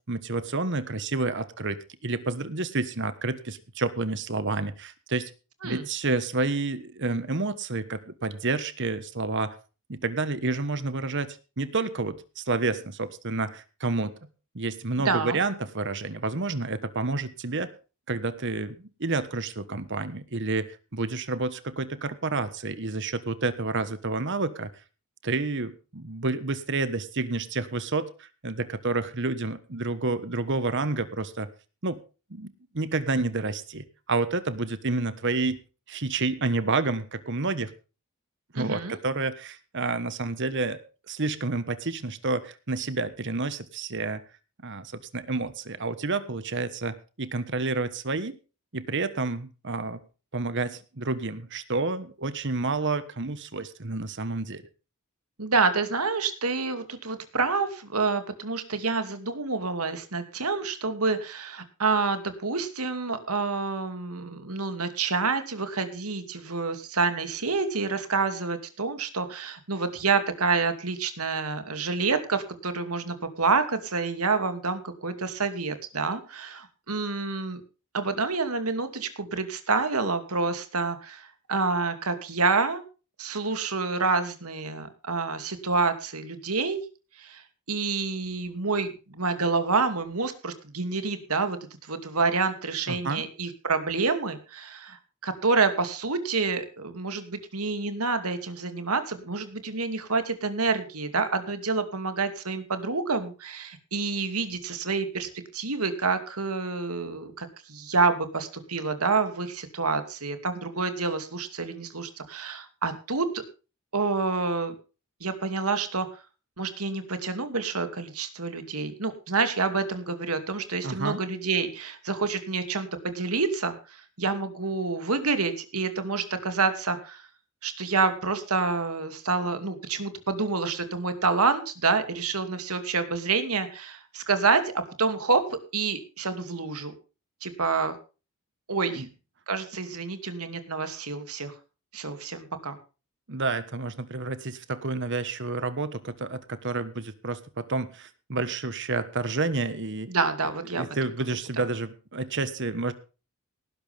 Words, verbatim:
мотивационные красивые открытки или поздр действительно открытки с теплыми словами. То есть М. ведь, э, свои, эм, эмоции, как поддержки, слова и так далее, их же можно выражать не только вот словесно, собственно, кому-то. Есть много Да. вариантов выражения. Возможно, это поможет тебе, когда ты или откроешь свою компанию, или будешь работать в какой-то корпорации, и за счет вот этого развитого навыка ты бы быстрее достигнешь тех высот, до которых людям друго другого ранга просто, ну, никогда не дорасти. А вот это будет именно твоей фичей, а не багом, как у многих, вот, Мгм. которые, а, на самом деле слишком эмпатичны, что на себя переносят все, а, собственно, эмоции. А у тебя получается и контролировать свои, и при этом, а, помогать другим, что очень мало кому свойственно на самом деле. Да, ты знаешь, ты вот тут вот прав, э, потому что я задумывалась над тем, чтобы, а, допустим, ам, ну, начать выходить в социальные сети и рассказывать о том, что, ну, вот я такая отличная жилетка, в которую можно поплакаться, и я вам дам какой-то совет, да. М, а потом я на минуточку представила просто, а, как я слушаю разные, а, ситуации людей, и мой моя голова, мой мозг просто генерит, да, вот этот вот вариант решения Ага. их проблемы, которая, по сути, э, может быть, мне и не надо этим заниматься, может быть, у меня не хватит энергии, да. Одно дело помогать своим подругам и видеть со своей перспективы, как, э, как я бы поступила, да, в их ситуации. Там другое дело, слушаться или не слушаться. А тут, э, я поняла, что, может, я не потяну большое количество людей. Ну, знаешь, я об этом говорю, о том, что если много Ага. людей захочет мне в чем-то поделиться, я могу выгореть, и это может оказаться, что я просто стала, ну, почему-то подумала, что это мой талант, да, и решила на всеобщее обозрение сказать, а потом хоп, и сяду в лужу. Типа, ой, кажется, извините, у меня нет на вас сил всех. Все, всем пока. Да, это можно превратить в такую навязчивую работу, кото от которой будет просто потом большущее отторжение, и Да, да, вот я и об ты этом будешь думаю, себя да. даже отчасти, может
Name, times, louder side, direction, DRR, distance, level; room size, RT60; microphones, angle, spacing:
voice 1, 0.1-5.3 5.6-9.6 9.9-14.2 14.5-17.7 18.1-24.7 25.2-31.5 31.8-32.0 32.3-35.6 35.9-37.7 38.5-40.8 41.1-44.2 44.6-48.4 48.7-50.0 50.3-54.6 92.9-93.2 120.8-121.2 138.9-139.1 143.3-150.1 150.4-152.9, right 3 dB, 55° right, 13 dB, 1.4 m, -29 dB
voice 2, 15.0-15.4 38.5-39.0 55.4-77.6 77.9-82.8 83.2-86.8 87.2-87.4 87.7-113.4 113.9-114.7 115.2-116.1 116.6-127.2 127.6-136.9 137.4-138.0 138.7-139.1 139.5-141.5 141.9-142.8 150.1-150.9, right 4 dB, 85° right, 9 dB, 2.6 m, -28 dB
18.5 x 11.5 x 3.5 m, 0.33 s
head